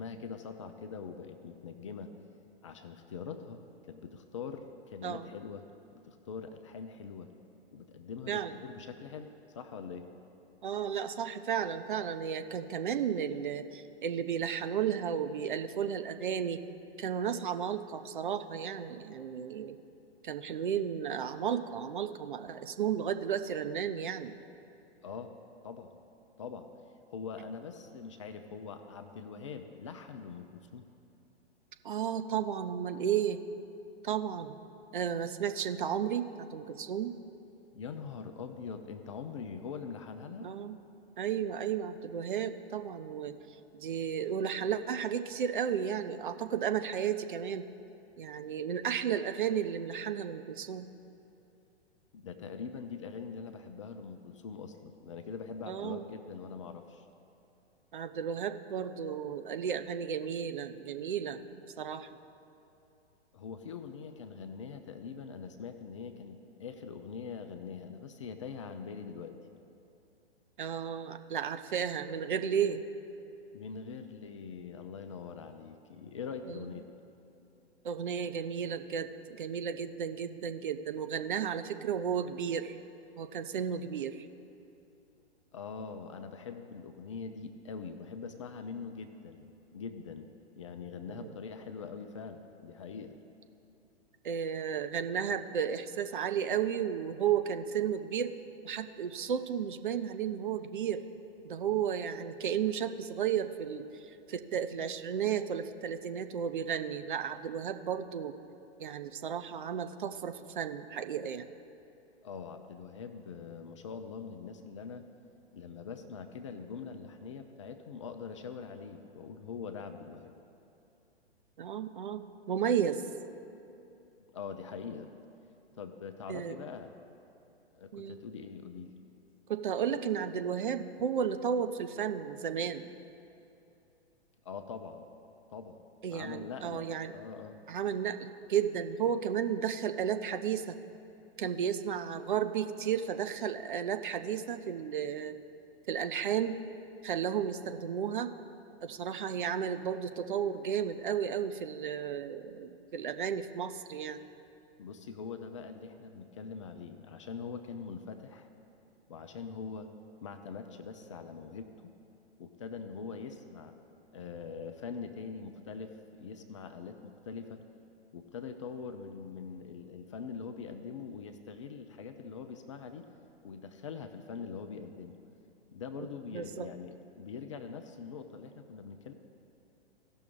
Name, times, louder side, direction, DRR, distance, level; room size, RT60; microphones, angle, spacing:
voice 1, 0.0-2.1 2.6-5.6 5.9-7.3 7.7-10.1 25.0-25.3 25.6-25.9 26.4-26.7 27.1-30.9 37.7-40.5 52.1-57.1 63.3-69.3 73.5-76.8 85.5-90.3 90.6-93.2 101.6-101.7 112.2-115.0 115.5-120.3 124.3-125.1 125.7-126.9 127.7-128.9 134.4-135.1 135.5-135.8 136.1-137.6 154.8-158.5 159.1-159.9 160.2-161.9 162.4-163.7 164.1-167.6 168.1-173.1 173.4-175.2 175.7-179.1, left 6 dB, 30° left, 8 dB, 0.4 m, -43 dB
voice 2, 10.6-16.6 17.0-19.8 20.2-24.3 31.8-33.4 34.0-34.5 34.9-37.1 40.4-40.8 41.2-43.4 43.7-47.7 48.2-50.9 55.7-56.0 57.9-62.1 70.6-72.8 76.5-76.7 77.8-79.1 79.4-82.8 83.2-84.3 91.1-91.3 94.2-98.3 98.6-101.0 101.4-108.3 108.8-111.5 121.6-123.0 126.3-126.6 127.9-128.2 129.5-132.8 136.0-137.1 137.7-140.8 141.4-145.4 145.9-146.6 147.0-148.3 148.8-154.2 176.3-176.7, right 8 dB, 50° right, 9 dB, 0.5 m, -33 dB
16.0 x 6.0 x 3.7 m, 2.7 s
figure-of-eight pair, 115°, 33 cm